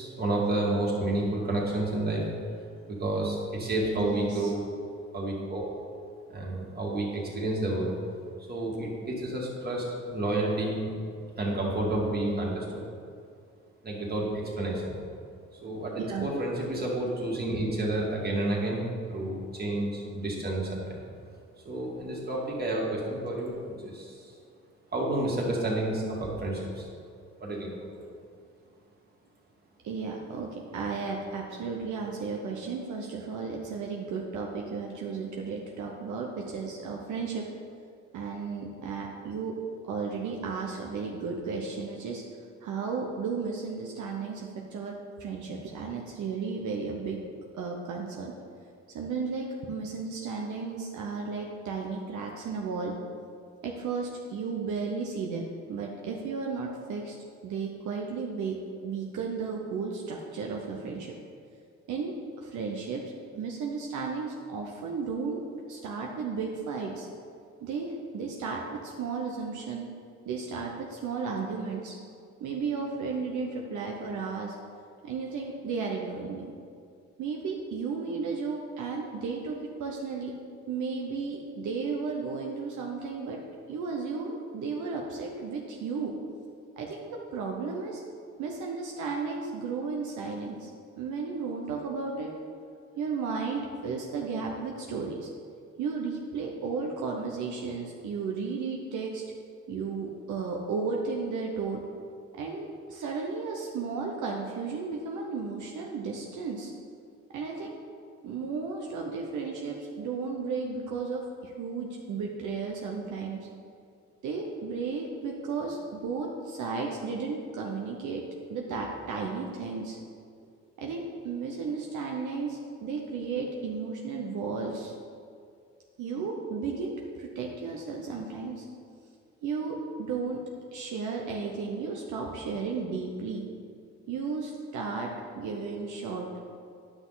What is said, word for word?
one of the most meaningful connections in life because it shapes how we grow, how we cope, and how we experience the world. So it teaches us trust, loyalty, and comfort of being understood, like without explanation. So at its Yeah. core, friendship is about choosing each other again and again through change, distance, and time. So in this topic, I have a question for you, which is how do misunderstandings affect friendships? What do you think? Yeah, okay. I have absolutely answered your question. First of all, it's a very good topic you have chosen today to talk about, which is uh, friendship. And uh, you already asked a very good question, which is how do misunderstandings affect our friendships? And it's really very a big uh, concern. Sometimes, like misunderstandings are like tiny cracks in a wall. At first, you barely see them, but if you are not fixed, they quietly we- weaken the whole structure of the friendship. In friendships, misunderstandings often don't start with big fights. They they start with small assumption. They start with small arguments. Maybe your friend didn't reply for hours and you think they are ignoring you. Maybe you made a joke and they took it personally. Maybe they were going through something, but you assumed they were upset with you. I think the problem is misunderstandings grow in silence. When you don't talk about it, your mind fills the gap with stories. You replay old conversations, you reread text, you uh, overthink their tone, and suddenly a small confusion become an emotional distance. And I think most of the friendships don't break because of huge betrayal sometimes. They break because both sides didn't communicate the ta- tiny things. I think misunderstandings they create emotional walls. You begin to protect yourself sometimes. You don't share anything. You stop sharing deeply. You start giving short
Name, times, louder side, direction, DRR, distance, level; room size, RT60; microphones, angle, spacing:
voice 1, 0.0-2.3 2.9-4.6 5.1-5.6 6.3-7.9 8.5-11.0 11.4-12.8 13.8-15.0 15.6-21.0 21.7-24.3 24.9-26.9 27.4-27.9, right 1 dB, 30° right, -3 dB, 2.2 m, -30 dB
voice 2, 4.0-4.5 16.0-16.3 29.8-37.5 38.1-39.5 39.8-42.2 42.6-47.2 47.5-48.3 48.9-53.0 53.6-57.2 57.4-61.1 61.9-67.1 67.6-69.9 70.2-72.0 72.4-74.6 75.0-76.5 77.2-80.4 80.7-83.4 83.7-86.1 86.8-88.0 88.4-90.7 91.0-92.3 93.0-95.3 95.8-99.2 99.7-101.8 102.4-106.7 107.3-107.7 108.2-113.5 114.2-118.2 118.5-120.0 120.8-124.9 126.0-128.7 129.4-130.4 130.7-133.4 134.1-136.4, right 4 dB, 75° right, 0 dB, 0.9 m, -34 dB
9.9 x 6.1 x 4.0 m, 2.3 s
cardioid pair, 90°, 30 cm